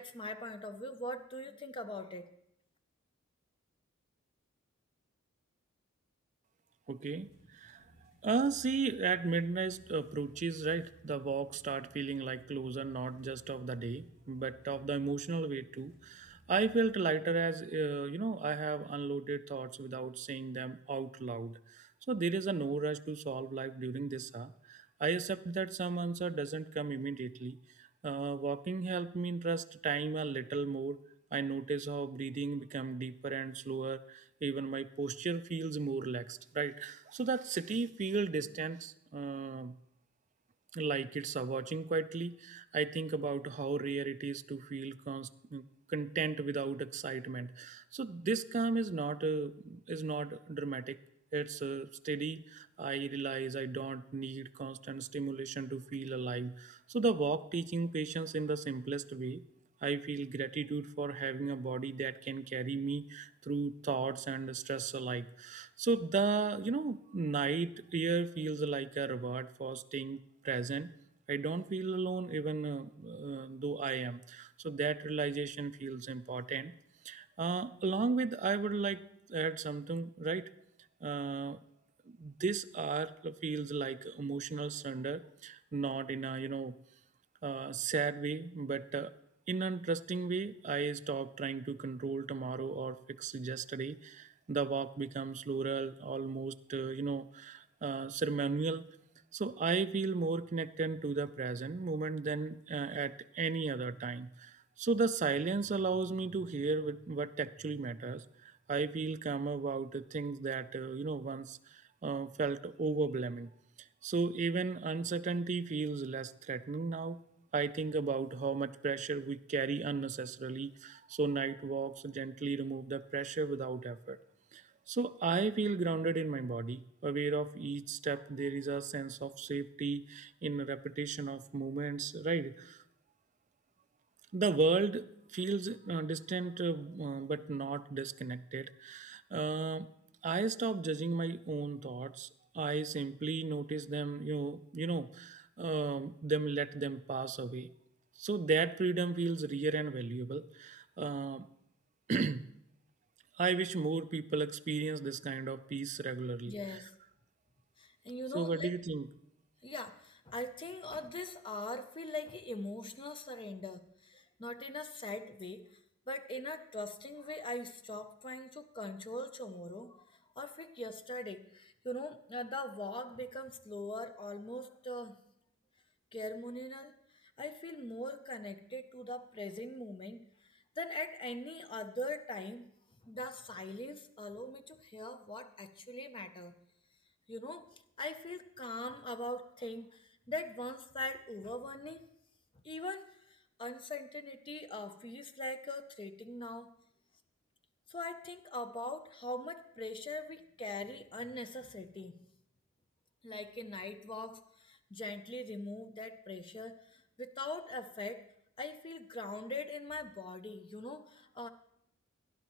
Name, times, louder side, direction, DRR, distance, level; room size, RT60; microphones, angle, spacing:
voice 1, 0.0-2.3 156.5-156.9 157.8-158.7 159.6-165.8 166.1-175.2 176.1-182.7 183.0-186.6 187.3-192.0 192.6-196.7 197.9-202.1 203.2-208.2 208.6-211.5, left 1 dB, 25° left, 10 dB, 0.6 m, -42 dB
voice 2, 6.9-7.8 8.2-31.0 31.3-39.7 40.7-45.6 45.9-51.0 51.3-59.4 59.8-70.2 70.4-70.9 71.3-76.7 77.0-79.0 79.3-80.5 81.0-81.6 82.1-86.8 87.4-89.1 89.5-98.9 99.3-113.5 114.0-117.2 117.5-124.2 124.5-132.8 134.3-135.1 135.3-139.9 140.2-142.3 142.5-147.7 148.2-151.5 152.1-152.5 153.4-156.8 158.3-159.1, right 4 dB, 35° right, 13 dB, 0.3 m, -35 dB
sound 1, 7.1-16.9, equal, 45° left, 5.4 m, -63 dB
17.5 x 11.0 x 3.1 m, 0.76 s
head